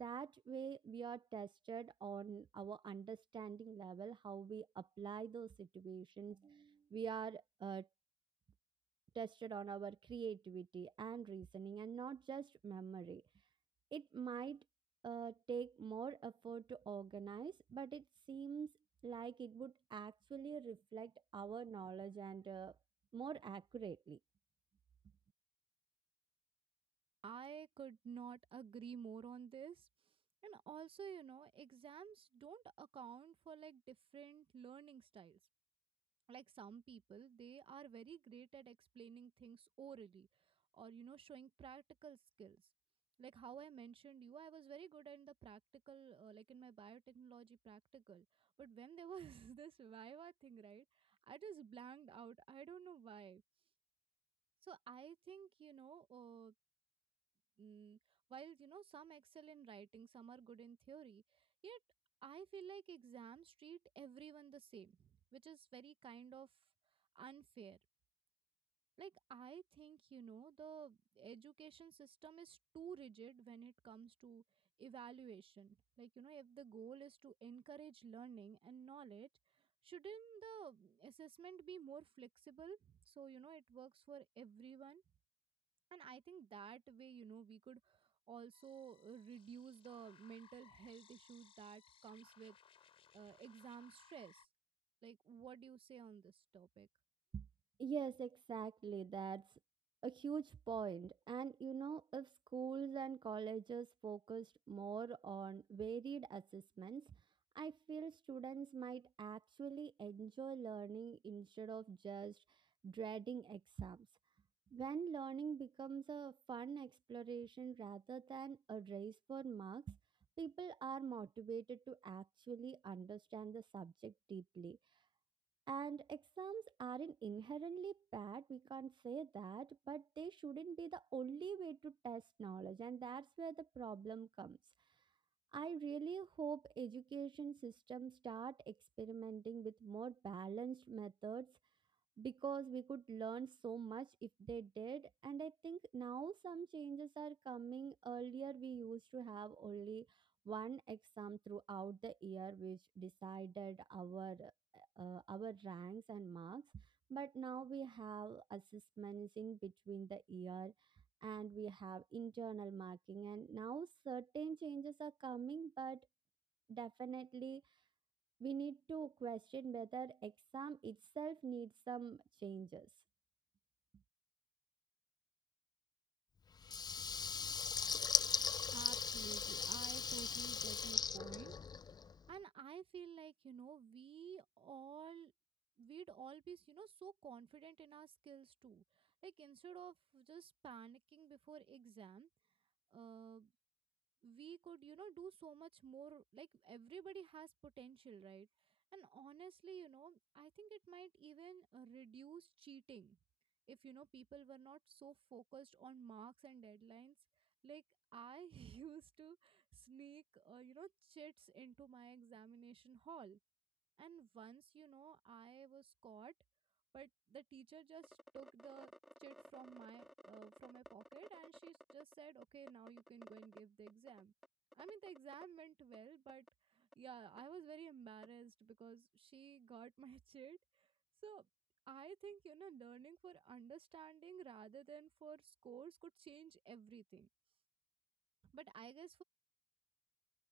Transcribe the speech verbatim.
That way we are tested on our understanding level, how we apply those situations. We are uh, tested on our creativity and reasoning, and not just memory. It might uh, take more effort to organize, but it seems like it would actually reflect our knowledge and uh, more accurately. I could not agree more on this. And also, you know, exams don't account for like different learning styles. Like some people, they are very great at explaining things orally, or you know, showing practical skills. Like how I mentioned you, I was very good in the practical, uh, like in my biotechnology practical. But when there was this Viva thing, right, I just blanked out. I don't know why. So I think, you know, uh, Mm, while you know some excel in writing, some are good in theory, yet I feel like exams treat everyone the same, which is very kind of unfair. Like I think, you know, the education system is too rigid when it comes to evaluation. Like, you know, if the goal is to encourage learning and knowledge, shouldn't the assessment be more flexible so you know it works for everyone? And I think that way, you know, we could also uh, reduce the mental health issues that comes with uh, exam stress. Like what do you say on this topic? Yes, exactly. That's a huge point. And you know, if schools and colleges focused more on varied assessments, I feel students might actually enjoy learning instead of just dreading exams. When learning becomes a fun exploration rather than a race for marks, people are motivated to actually understand the subject deeply. And exams aren't inherently bad, we can't say that, but they shouldn't be the only way to test knowledge, and that's where the problem comes. I really hope education systems start experimenting with more balanced methods, because we could learn so much if they did. And I think now some changes are coming. Earlier we used to have only one exam throughout the year which decided our uh, our ranks and marks, but now we have assessments in between the year, and we have internal marking, and now certain changes are coming. But definitely we need to question whether exam itself needs some changes. Absolutely, I totally get your point. And I feel like, you know, we all we'd all be, you know, so confident in our skills too. Like instead of just panicking before exam, uh we could, you know, do so much more. Like everybody has potential, right? And honestly, you know, I think it might even uh, reduce cheating if, you know, people were not so focused on marks and deadlines. Like I used to sneak uh, you know chits into my examination hall, and once, you know, I was caught, but the teacher just took the chit from my uh, from my pocket, and she just said, okay, now you can go and give the exam. I mean, the exam went well, but yeah, I was very embarrassed because she got my chit. So I think, you know, learning for understanding rather than for scores could change everything. But I guess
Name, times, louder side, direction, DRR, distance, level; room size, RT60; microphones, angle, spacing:
voice 1, 0.0-7.9 9.1-13.5 13.9-14.6 15.0-18.7 19.0-22.7 23.1-24.2 97.3-97.5 97.8-99.6 100.0-107.3 107.5-114.1 114.7-120.0 120.4-125.1 125.7-135.1 135.5-141.6 142.2-166.1 166.7-167.8 168.4-172.9, right 7 dB, 60° right, 0.5 m, -46 dB
voice 2, 27.2-30.1 30.4-35.4 36.3-42.6 43.2-45.6 45.9-53.4 54.6-56.5 57.6-58.0 58.3-61.8 62.2-66.5 67.1-67.8 69.0-74.4 74.8-79.3 79.6-85.0 85.9-92.6 93.1-94.5 95.0-96.9 178.7-181.6 182.3-185.3 185.8-192.3 192.9-193.5 194.2-198.5 198.9-203.2 203.7-207.1 207.6-207.8 208.1-213.4 214.0-216.3 216.9-218.9 219.2-224.3 224.7-230.9 231.2-231.5 231.9-237.3 238.4-239.2, right 8 dB, 80° right, 1.1 m, -54 dB
sound 1, 88.5-94.5, left 8 dB, 90° left, 5.3 m, -66 dB
Water tap faucet / Liquid, 176.6-182.1, left 6 dB, 50° left, 0.5 m, -38 dB
sound 2, 218.0-222.1 222.4-223.6 223.9-224.5 224.7-225.4 225.9-226.0 226.3-226.5 226.9-227.0 227.4-227.5 228.2-228.3, equal, ahead, 2.6 m, -58 dB
open air
cardioid pair, 60°, 9 cm